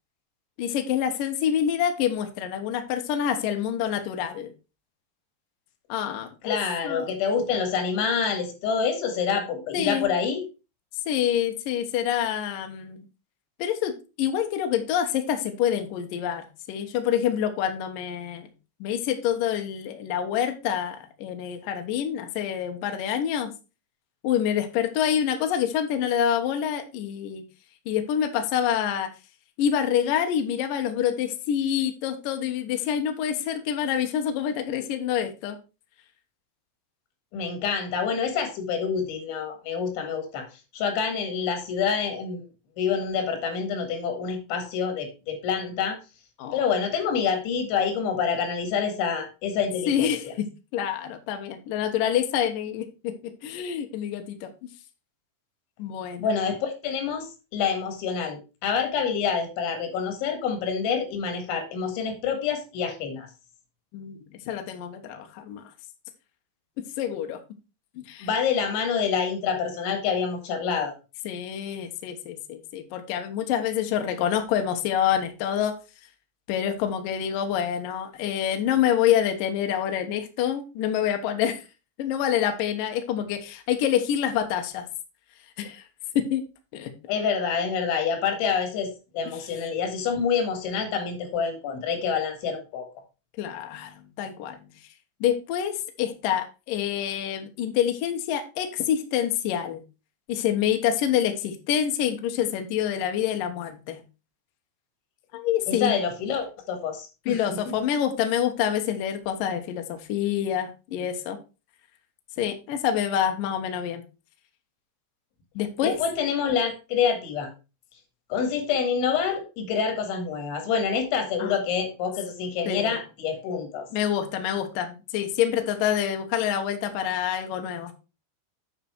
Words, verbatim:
Dice que es la sensibilidad que muestran algunas personas hacia el mundo natural. Ah, Claro, que eso. te gusten los animales y todo eso, será, po- irá por Sí, ahí. sí, sí, será. mm, Pero eso, igual creo que todas estas se pueden cultivar, ¿sí? Yo, por ejemplo, cuando me, me hice todo el- la huerta en el jardín hace un par de años, uy, me despertó ahí una cosa que yo antes no le daba bola y, y después me pasaba, iba a regar y miraba los brotecitos, todo, y decía, ay, no puede ser, qué maravilloso cómo está creciendo esto. Me encanta. Bueno, esa es súper útil, ¿no? Me gusta, me gusta. Yo acá en, el- la ciudad em, vivo en un departamento, no tengo un espacio de, de planta, pero Oh. bueno, tengo mi gatito ahí como para canalizar esa, esa inteligencia. Sí, claro, también. La naturaleza en el, en el gatito. Bueno, Bueno, después tenemos la emocional. Abarca habilidades para reconocer, comprender y manejar emociones propias y ajenas. mm, esa la tengo que trabajar más, seguro. Va de la mano de la intrapersonal que habíamos charlado. Sí, sí, sí, sí, sí, porque a- muchas veces yo reconozco emociones, todo, pero es como que digo, bueno, eh, no me voy a detener ahora en esto, no me voy a poner, no vale la pena, es como que hay que elegir las batallas. Sí. Es verdad, es verdad. Y aparte a veces la emocionalidad, si sos muy emocional también te juega en contra, hay que balancear un poco. Claro, tal cual. Después está eh, inteligencia existencial. Dice, meditación de la existencia incluye el sentido de la vida y la muerte. Ahí Esa de sí, los filósofos. filósofo. Me gusta, me gusta a veces leer cosas de filosofía y eso. Sí, esa me va más o menos bien. Después, Después tenemos la creativa. Consiste en innovar y crear cosas nuevas. Bueno, en esta seguro ah, que vos que sos sí, ingeniera, diez puntos. me gusta, me gusta. Sí, siempre tratar de buscarle la vuelta para algo nuevo.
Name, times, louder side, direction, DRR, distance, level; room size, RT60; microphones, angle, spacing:
voice 1, 0.6-4.5 5.9-6.6 6.8-7.1 9.7-10.1 11.1-13.1 13.6-18.5 18.8-23.5 24.2-27.4 27.9-29.1 29.6-35.6 46.4-46.6 49.9-50.5 50.7-53.1 53.4-54.5 55.8-56.3 63.9-65.6 67.0-67.4 68.0-68.3 71.2-75.8 76.5-81.6 82.0-84.9 85.6-85.8 86.2-86.4 86.7-86.9 93.4-94.7 95.2-99.8 100.3-104.0 105.3-105.9 107.3-111.4 112.4-114.0 115.6-116.0 121.4-121.6 122.7-123.0 123.9-127.9, left 9 dB, 70° left, 6 dB, 2.2 m, -27 dB
voice 2, 6.4-10.4 37.3-40.5 40.7-42.4 42.8-46.0 46.5-50.3 56.2-63.3 68.2-70.9 87.1-92.9 105.7-107.4 115.8-117.5 118.3-123.9, left 6 dB, 85° left, 5 dB, 4.3 m, -27 dB
8.9 x 5.5 x 4.5 m, 0.30 s
omnidirectional pair, 5.2 m